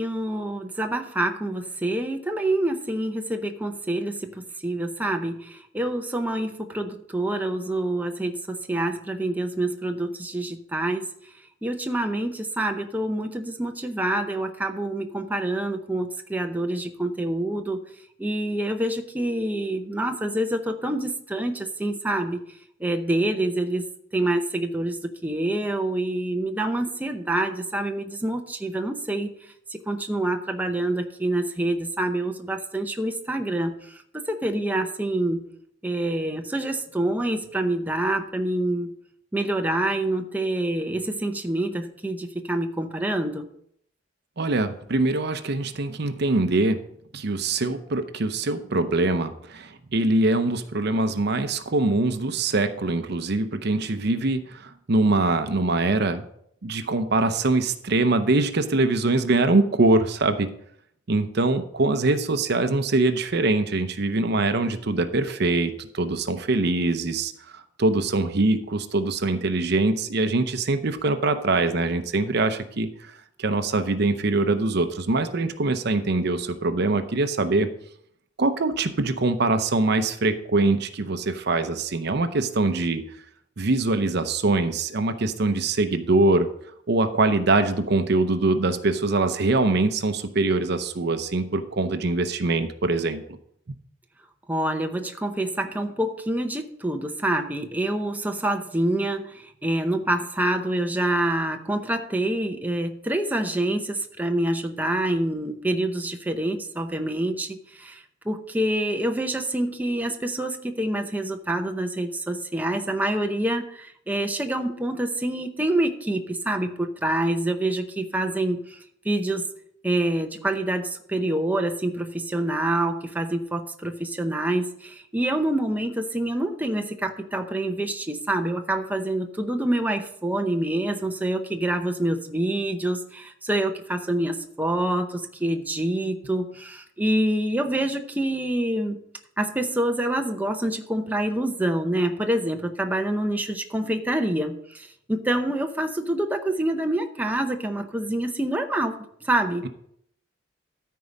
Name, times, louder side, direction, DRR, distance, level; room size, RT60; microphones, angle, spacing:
voice 1, 0.0-11.1 11.6-17.8 18.2-22.4 22.8-23.9 24.1-29.3 29.7-35.4 35.8-38.9 39.3-43.5 94.5-118.8 119.0-119.5 119.8-139.0 139.4-149.7, right 1 dB, 10° right, 4 dB, 0.7 m, -26 dB
voice 2, 44.4-46.8 47.1-56.2 56.6-60.5 61.1-73.1 73.4-77.7 78.4-83.0 83.6-86.5 86.9-93.2, right 2 dB, 60° right, 9 dB, 0.7 m, -23 dB
13.0 x 4.7 x 5.3 m, 0.69 s
head